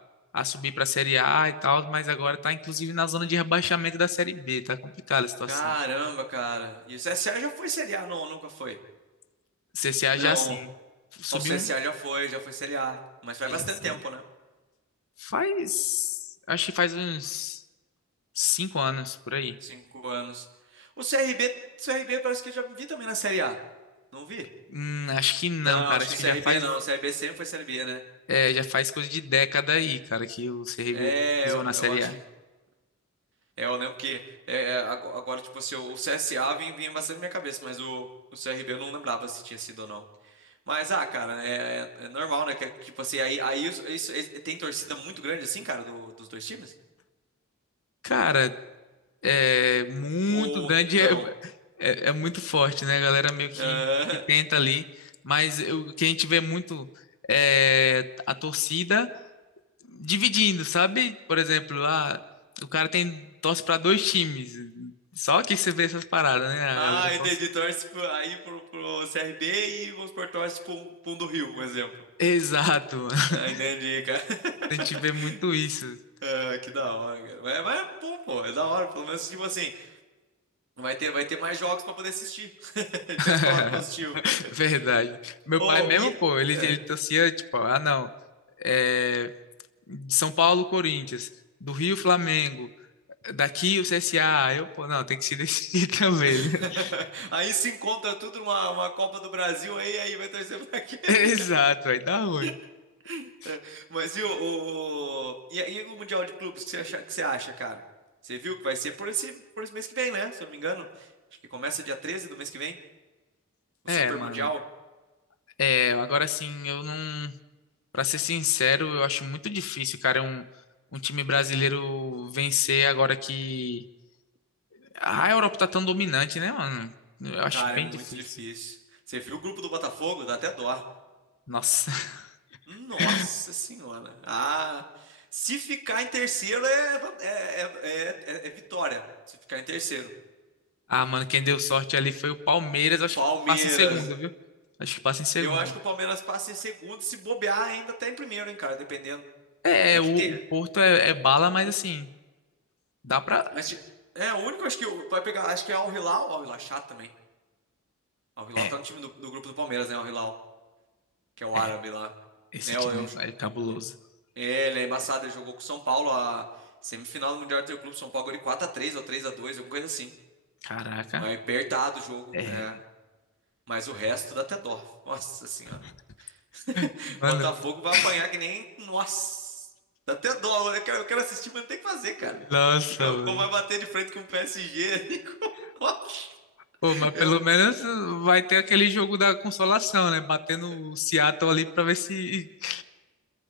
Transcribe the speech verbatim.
a subir para a Série A e tal, mas agora tá inclusive na zona de rebaixamento da Série B, tá complicada a situação. Caramba, cara. E o C S A já foi Série A, não? Nunca foi? C S A já não. sim. Subiu... O C S A já foi, já foi Série A, mas faz bastante sim. tempo, né? Faz... acho que faz uns cinco anos, por aí. Cinco anos. O C R B, C R B parece que eu já vi também na Série A. Não vi? Hum, acho que não, não cara. Acho que, que já faz... não, o C R B sempre foi Série B, né? É, já faz coisa de década aí, cara, que o C R B é, pisou na Série A. Acho... É, eu lembro que é, agora, tipo assim, o C S A vinha, vinha bastante na minha cabeça, mas o, o C R B eu não lembrava se tinha sido ou não. Mas, ah, cara, é, é normal, né? Que, tipo assim, aí, aí isso, isso, tem torcida muito grande assim, cara, do, dos dois times? Cara, é muito o, grande, é, é, é muito forte, né? A galera meio que, uh... que tenta ali, mas o que a gente vê muito é a torcida dividindo, sabe? Por exemplo, ah, o cara tem torce para dois times, só que você vê essas paradas, né? A ah, entendi, torce aí pro, pro C R B e vamos por torce pro, pro um do Rio, por exemplo. Exato. Ah, entendi, cara. A gente vê muito isso. Ah, que da hora, cara. Mas, mas é bom, pô, é da hora, pelo menos tipo assim, vai ter, vai ter mais jogos pra poder assistir. Verdade. Meu oh, pai mesmo, e... pô, ele, é. ele torcia, tipo, ah não, é, São Paulo, Corinthians, do Rio, Flamengo, daqui o C S A, eu, pô, não, tem que se decidir também. Aí se encontra tudo numa uma Copa do Brasil, aí, aí vai torcer pra aqui. Exato, aí dá ruim. Mas e o, o, e, e o Mundial de Clubes, o que você acha, que você acha, cara? Você viu que vai ser por esse, por esse mês que vem, né? Se eu não me engano. Acho que começa dia treze do mês que vem. O é, Super Mundial. É, agora sim, eu não... Pra ser sincero, eu acho muito difícil, cara, um, um time brasileiro vencer agora que... A Europa tá tão dominante, né, mano? Eu acho cara, bem é muito difícil. difícil. Você viu o grupo do Botafogo? Dá até dó. Nossa... Nossa senhora. Ah, se ficar em terceiro é, é, é, é, é vitória. Se ficar em terceiro. Ah, mano, quem deu sorte ali foi o Palmeiras. Acho Palmeiras. que passa em segundo, viu? Acho que passa em segundo. Eu acho que o Palmeiras passa em segundo. Se bobear, ainda tá em primeiro, hein, cara, dependendo. É, o, o Porto é, é bala, mas assim, dá pra... Mas, é, o único, acho que vai pegar, acho que é o Al Hilal, o Al Hilal chato também. O Al Hilal é. tá no time do, do grupo do Palmeiras, né, o Al Hilal, que é o é. árabe lá. Esse é, time eu, é cabuloso. É, ele é embaçado, ele jogou com o São Paulo a semifinal do Mundial do Clube. São Paulo ganhou de quatro a três ou três a dois, alguma coisa assim. Caraca. É apertado o jogo. É. É. Mas o resto dá até dó. Nossa senhora. Botafogo vai apanhar que nem... Nossa. Dá até dó. Eu quero, eu quero assistir, mas não tem o que fazer, cara. Nossa. Como vai bater de frente com o P S G. Pô, mas pelo eu... menos vai ter aquele jogo da consolação, né? Batendo o Seattle ali pra ver se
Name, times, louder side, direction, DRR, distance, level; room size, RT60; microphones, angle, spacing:
voice 1, 0.3-5.6 9.7-10.7 11.2-11.7 13.5-13.9 15.2-16.2 16.5-17.6 18.4-19.6 24.7-26.6 28.3-31.1 31.4-32.1 48.0-48.5 49.2-51.3 51.8-53.8 54.3-56.9 57.3-59.1 59.9-62.2 62.7-67.3 72.2-73.7 74.7-76.0 83.2-83.8 84.1-88.1 88.6-89.3 89.9-91.3 91.6-92.7 93.2-96.9 101.1-102.5 103.4-103.5 113.9-114.5 115.6-117.3 117.9-120.4 120.9-123.8 124.9-126.9 127.2-128.4 131.5-132.3 132.9-133.3 140.9-143.2 143.5-144.3 144.8-145.6 149.6-152.1 153.0-153.4 158.6-158.7 161.5-161.7 162.5-163.9 170.6-171.2 172.3-172.8 175.7-175.9 176.8-176.9 177.2-177.5 177.9-178.2 182.5-183.4 186.8-192.8, left 6 dB, 75° left, 13 dB, 1.0 m, -25 dB
voice 2, 5.5-8.8 10.1-10.6 11.3-14.2 19.6-20.5 20.7-21.5 21.8-23.6 24.1-24.4 25.6-28.0 30.9-32.2 33.6-34.2 34.5-38.1 38.3-40.0 40.4-46.7 50.3-51.3 53.6-54.2 66.8-71.9 73.3-74.5 75.1-75.4 76.2-79.9 80.8-84.2 84.7-84.8 85.6-86.1 86.5-86.7 96.2-101.1 102.4-102.5 103.0-107.8 108.2-111.1 111.5-112.8 113.8-114.6 127.5-128.8 129.1-130.8 132.7-139.0 139.3-140.1 143.1-144.1 145.4-149.2 150.2-150.4 153.5-153.8 154.1-157.1 158.4-160.3 161.4-162.1 162.6-163.2 164.4-166.4 166.8-170.1 171.2-172.8 173.7-175.8 176.2-179.7 180.1-182.4 183.0-185.3 185.8-186.3 186.9-187.3, right 3 dB, 55° right, 5 dB, 2.4 m, -30 dB
28.0 x 22.5 x 5.2 m, 1.2 s
head